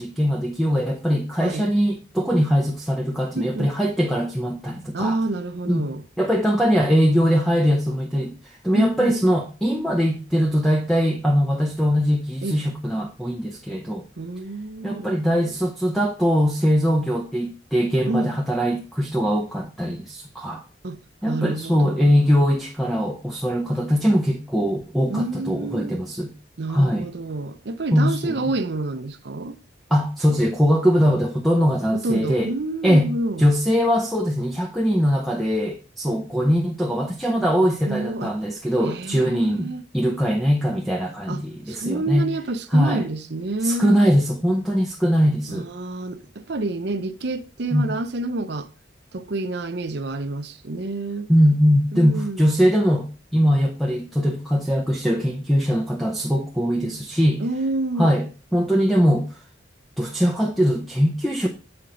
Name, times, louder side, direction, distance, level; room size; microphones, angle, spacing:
voice 1, 0.0-5.2 5.7-5.9 6.2-14.0 14.8-20.6 21.2-26.3 26.7-27.1 27.9-28.4 29.9-32.5 32.8-33.1 33.4-42.3 42.7-43.0 43.6-45.7 47.7-47.9 51.3-57.4 58.0-58.3 58.5-59.3 60.0-61.5, equal, ahead, 0.6 m, -21 dB
voice 2, 3.3-3.7 4.9-6.0 8.7-9.1 12.4-12.6 14.2-15.5 18.0-18.3 20.8-21.0 21.2-22.3 25.1-26.0 26.6-29.6 31.9-33.5 37.8-38.3 38.8-39.8 41.3-44.0 45.5-48.7 49.1-51.3 51.9-52.5 57.4-58.2, right 2 dB, 60° right, 0.7 m, -28 dB
8.5 x 4.4 x 3.8 m
head